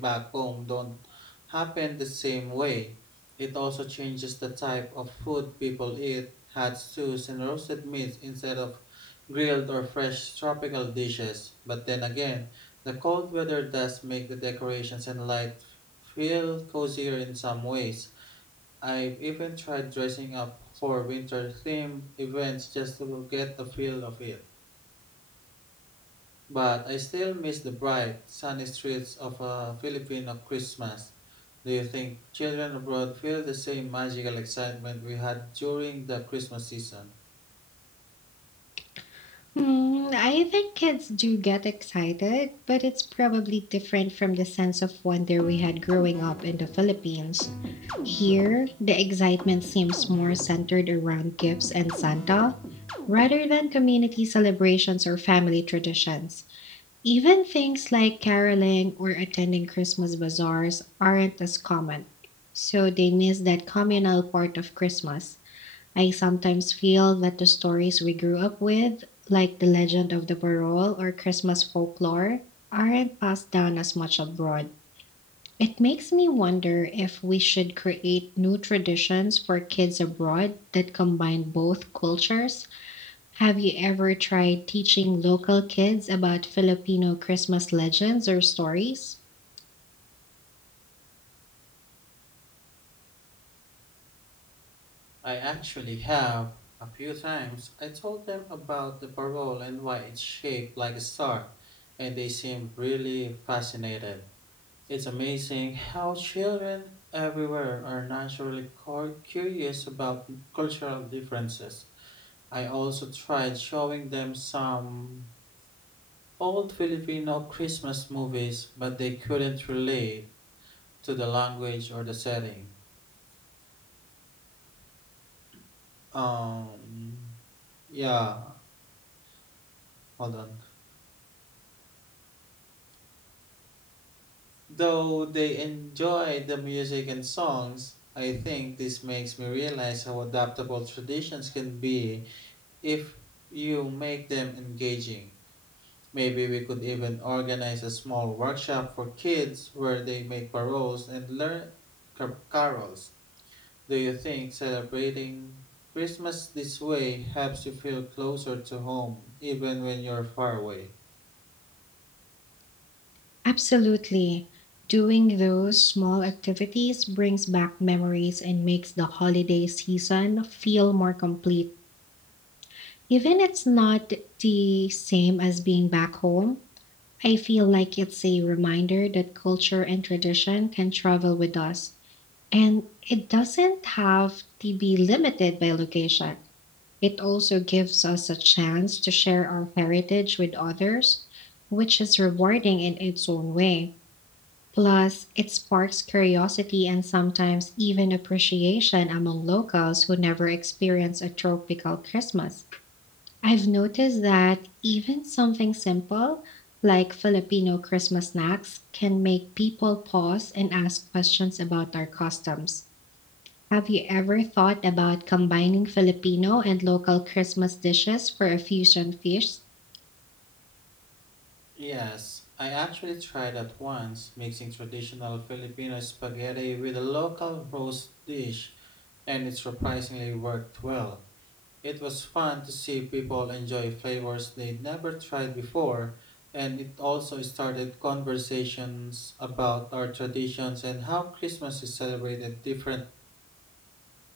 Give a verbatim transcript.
back home don't happen the same way. It also changes the type of food people eat, hot stews and roasted meats instead of grilled or fresh tropical dishes. But then again, the cold weather does make the decorations and light feel cozier in some ways. I've even tried dressing up for winter themed events just to get the feel of it. But I still miss the bright, sunny streets of a Filipino Christmas. Do you think children abroad feel the same magical excitement we had during the Christmas season? Hmm, I think kids do get excited, but it's probably different from the sense of wonder we had growing up in the Philippines. Here, the excitement seems more centered around gifts and Santa rather than community celebrations or family traditions. Even things like caroling or attending Christmas bazaars aren't as common, so they miss that communal part of Christmas. I sometimes feel that the stories we grew up with, like the legend of the Barol or Christmas folklore, aren't passed down as much abroad. It makes me wonder if we should create new traditions for kids abroad that combine both cultures. Have you ever tried teaching local kids about Filipino Christmas legends or stories? I actually have a few times. I told them about the parole and why it's shaped like a star, and they seemed really fascinated. It's amazing how children everywhere are naturally cur- curious about cultural differences. I also tried showing them some old Filipino Christmas movies, but they couldn't relate to the language or the setting. Um, yeah, hold on. Though they enjoy the music and songs, I think this makes me realize how adaptable traditions can be if you make them engaging. Maybe we could even organize a small workshop for kids where they make paroles and learn car- carols. Do you think celebrating Christmas this way helps you feel closer to home, even when you're far away? Absolutely. Doing those small activities brings back memories and makes the holiday season feel more complete. Even it's not the same as being back home, I feel like it's a reminder that culture and tradition can travel with us. And it doesn't have to be limited by location. It also gives us a chance to share our heritage with others, which is rewarding in its own way. Plus, it sparks curiosity and sometimes even appreciation among locals who never experience a tropical Christmas. I've noticed that even something simple like Filipino Christmas snacks can make people pause and ask questions about our customs. Have you ever thought about combining Filipino and local Christmas dishes for a fusion feast? Yes, I actually tried that once, mixing traditional Filipino spaghetti with a local roast dish, and it surprisingly worked well. It was fun to see people enjoy flavors they'd never tried before, and it also started conversations about our traditions and how Christmas is celebrated different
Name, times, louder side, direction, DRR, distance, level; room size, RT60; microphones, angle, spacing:
voice 1, 0.0-2.9 3.4-6.2 6.5-15.8 16.0-18.4 18.8-20.5 20.8-24.4 26.5-37.1 95.2-96.5 96.9-98.9 99.2-104.2 104.9-115.3 116.4-120.2 120.6-120.8 121.0-122.7 126.1-127.3 127.9-128.6 130.2-130.6 134.7-142.5 142.8-143.1 143.5-145.3 146.1-151.7 152.2-153.1 153.5-155.6 155.9-160.9 221.8-229.0 229.3-231.2 231.8-243.0, equal, 25° right, 1 dB, 3.7 m, -32 dB
voice 2, 39.1-42.9 43.2-52.5 53.1-62.0 62.5-69.0 69.3-72.4 72.7-74.7 75.6-89.1 163.4-164.4 164.9-171.6 172.7-174.0 174.4-176.6 177.2-181.9 182.5-186.4 187.2-193.9 194.7-201.6 201.8-202.6 203.4-204.6 204.8-212.8 213.7-219.6, left 3 dB, 35° left, 7 dB, 0.6 m, -24 dB
sound 1, 45.4-53.6, equal, 5° left, 1.6 m, -39 dB
14.0 x 6.1 x 7.3 m, 0.37 s
head